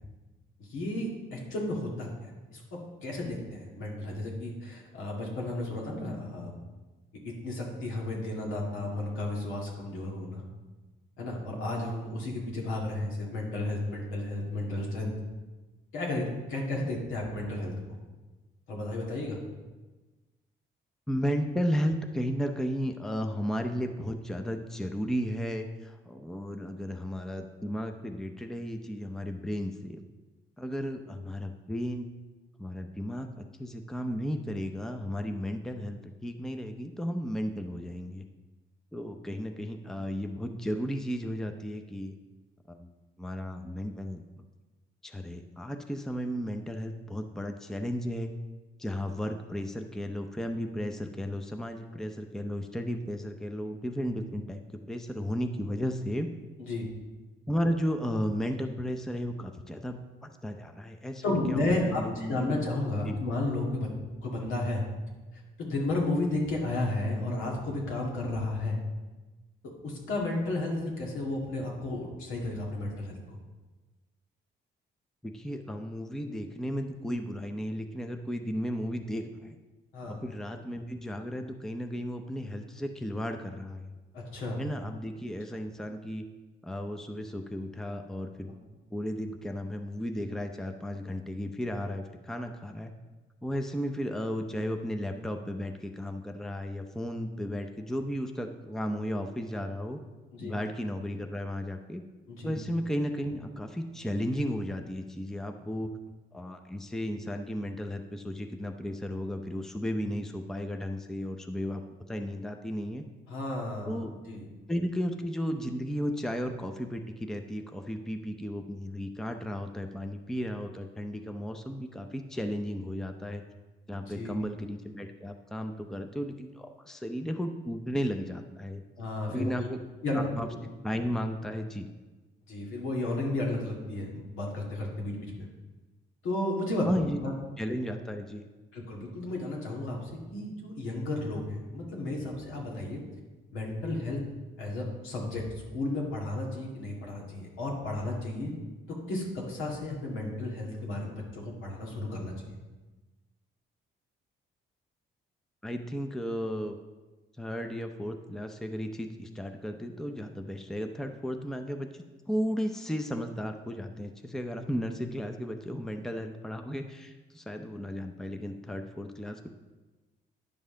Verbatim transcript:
ये एक्चुअल में होता क्या है? इसको आप कैसे देखते हैं मेंटल हेल्थ? जैसे कि अ, बचपन में हमने सुना था ना, अ, कि इतनी शक्ति हमें देना दाता, मन का विश्वास कमज़ोर होना, है ना? और आज हम उसी के पीछे भाग रहे हैं, ऐसे mental health, mental health, mental strength. क्या करें, कै कैसे देखते हैं आप मेंटल हेल्थ को? थोड़ा बताइए बताइएगा? मेंटल हेल्थ कहीं न कहीं अ, हमारे लिए बहुत ज़्यादा ज़रूरी है और अगर हमारा दिमाग से रिलेटेड है ये चीज़ हमारे ब्रेन से। अगर हमारा ब्रेन, हमारा दिमाग अच्छे से काम नहीं करेगा, हमारी मेंटल हेल्थ ठीक नहीं रहेगी तो हम मेंटल हो जाएँगे। तो कहीं न कहीं अ, ये बहुत ज़रूरी चीज़ हो जाती है कि अ, हमारा मेंटल अच्छा रहे। आज के समय में मेंटल हेल्थ बहुत बड़ा चैलेंज है, जहाँ वर्क प्रेशर कह लो, फैमिली प्रेशर कह लो, सामाजिक प्रेशर कह लो, स्टडी प्रेशर कह लो, डिफरेंट डिफरेंट टाइप के प्रेशर होने की वजह से जी। हमारा जो अ, मेंटल प्रेशर है वो काफ़ी ज़्यादा बढ़ता जा रहा है। ऐसे तो में क्या मैं होता है आपसे लोगों जानना चाहूँगा जी। कि मान लो कोई बच कोई बंदा है, जो दिन भर मूवी देख के आया है और रात को भी काम कर रहा है, तो उसका मेंटल हेल्थ फिर कैसे वो अपने आप को सही करेगा, अपने मेंटल हेल्थ को? देखिए अ, मूवी देखने में तो कोई बुराई नहीं है, लेकिन अगर कोई दिन में मूवी देख रहा है और हाँ, फिर रात में भी जाग रहा है तो कहीं न कहीं वो अपनी हेल्थ से खिलवाड़ कर रहा है। अच्छा। है ना? अब देखिए ऐसा इंसान कि अ, वो सुबह सो के उठा और फिर पूरे दिन क्या नाम है मूवी देख रहा है चार पाँच घंटे की, फिर आ रहा है, फिर खाना खा रहा है। वो ऐसे में फिर अ, वो चाहे वो अपने लैपटॉप पे बैठ के काम कर रहा है या फ़ोन पे बैठ के जो भी उसका काम हो या ऑफ़िस जा रहा हो, जी, बैठ के नौकरी कर रहा है वहाँ जाके। तो जी, ऐसे में कहीं न कहीं अ, काफ़ी चैलेंजिंग हो जाती है चीज़ें। आपको अ, ऐसे इंसान की मेंटल हेल्थ पे सोचिए कितना प्रेशर होगा, फिर वो सुबह भी नहीं सो पाएगा ढंग से और सुबह आपको पता है नींद आती नहीं है। हाँ, तो जी, कहीं न कहीं उसकी जो ज़िंदगी है वो चाय और कॉफ़ी पे टिकी रहती है। कॉफ़ी पी-पी के वो अपनी ज़िंदगी काट रहा होता है, पानी पी रहा होता है। ठंडी का मौसम भी काफ़ी चैलेंजिंग हो जाता है। जहाँ पे जी, कंबल के नीचे बैठ के आप काम तो करते हो लेकिन जो आपका शरीर है वो टूटने लग जाता है। हाँ, फिर क्योंकि ना वही आपका आने काम लगती है। आपसे टाइम माँगता है। जी। जी, फिर वो यॉर्निंग भी आने लग लगती है, बात करते-करते बीच-बीच में। तो मुझे हाँ, बताइए ये ना, चैलेंज आता है। जी। बिल्कुल, बिल्कुल, तो मैं जानना चाहूँगा आपसे कि जो यंगर लोग हैं, मतलब मेरे हिसाब से आप बताइए, mental health as a subject school में पढ़ाना चाहिए कि नहीं पढ़ाना चाहिए? और पढ़ाना चाहिए, तो किस कक्षा से हमें मेंटल हेल्थ के बारे में बच्चों को पढ़ाना शुरू करना चाहिए? आई थिंक अ, थर्ड या फोर्थ क्लास से अगर ये चीज़ स्टार्ट कर दें तो ज़्यादा बेस्ट रहेगा। थर्ड फोर्थ में आके बच्चे थोड़े-से समझदार हो जाते हैं अच्छे से। अगर आप नर्सरी क्लास के बच्चे को मेंटल हेल्थ पढ़ाओगे तो शायद वो ना जान पाए। लेकिन थर्ड फोर्थ क्लास के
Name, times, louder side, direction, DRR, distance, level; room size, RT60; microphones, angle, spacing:
voice 1, 0.6-6.5 7.2-10.5 11.2-15.1 15.9-18.0 18.7-19.4 56.6-56.9 61.2-63.9 64.2-64.8 65.6-68.8 69.8-73.4 79.9-80.2 84.1-84.6 88.5-88.6 100.3-100.6 102.3-102.6 113.3-114.5 124.0-124.4 129.0-129.7 130.0-130.6 132.5-135.5 136.2-136.9 137.2-137.3 138.7-140.0 140.3-143.0 143.5-144.2 144.6-145.4 145.7-148.5 148.9-152.6, left 2 dB, 85° left, -2 dB, 2.0 m, -33 dB
voice 2, 21.1-30.0 30.6-32.1 32.6-33.3 33.6-38.2 38.9-42.1 42.7-42.9 43.2-44.4 45.0-48.3 48.8-54.6 54.9-56.3 57.5-62.6 63.0-63.2 75.2-79.6 80.1-83.9 84.6-86.2 86.6-88.5 88.9-92.9 93.4-100.0 100.4-102.0 102.4-105.9 106.3-111.8 112.1-113.0 113.9-114.1 114.7-123.4 123.9-128.8 129.3-129.8 130.1-130.5 130.8-131.9 136.9-137.2 137.6-138.5 155.6-156.8 157.4-161.9 162.3-169.5, equal, ahead, 5 dB, 0.5 m, -34 dB
9.8 x 5.3 x 3.8 m, 1.2 s
cardioid pair, 90°, 20 cm